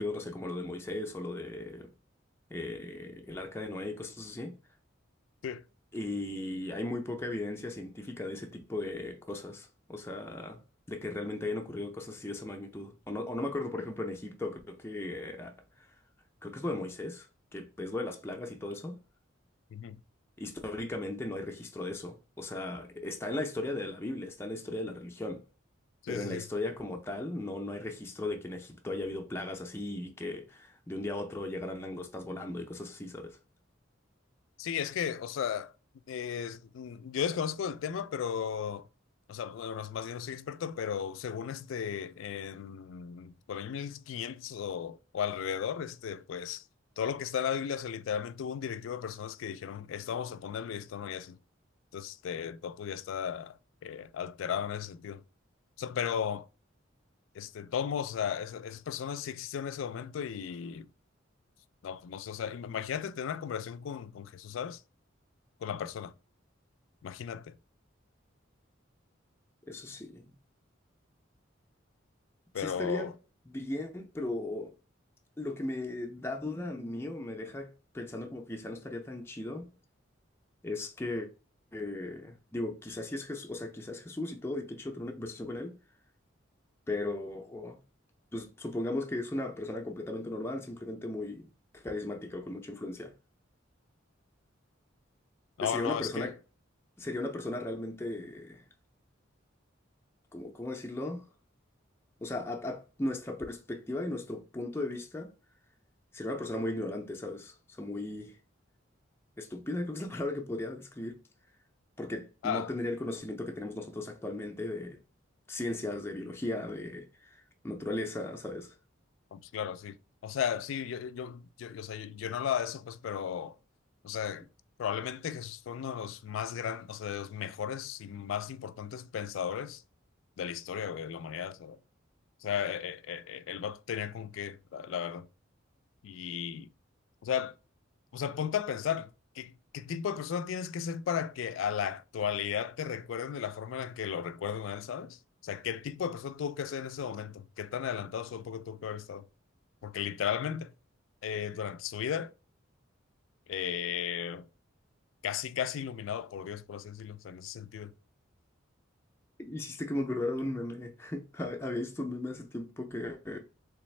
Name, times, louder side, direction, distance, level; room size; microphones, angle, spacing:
voice 1, 0.0-1.9 2.5-4.5 5.9-10.6 10.9-15.9 16.4-17.3 17.5-19.0 20.4-25.4 26.1-33.4 69.7-70.3 72.6-73.1 73.5-74.7 75.4-77.7 77.9-79.6 80.6-81.3 81.7-85.7 86.9-87.8 88.3-91.5 91.7-93.1 95.6-96.3 97.0-98.6 100.3-101.2 102.2-105.3 106.1-108.4 109.4-111.2 112.0-115.0 115.5-118.8 159.4-163.4, left 2 dB, 10° left, 0.4 m, -37 dB
voice 2, 19.7-20.0 26.0-26.4 34.6-35.7 36.1-38.9 39.3-46.6 47.0-51.4 51.9-53.6 53.8-55.2 55.8-56.5 57.4-60.9 61.8-64.8 65.6-66.1 67.0-67.5 72.5-73.1 95.6-96.3 112.4-112.7 119.3-120.0 120.2-123.6 124.0-124.4 124.8-129.8 130.4-131.8 132.4-135.3 136.0-136.7 137.2-137.5 138.1-139.1 139.4-145.2 145.4-149.2 149.8-150.7 151.2-152.3 153.5-154.5 155.2-157.9, left 8 dB, 80° left, 0.3 m, -35 dB
3.4 x 3.1 x 3.2 m
head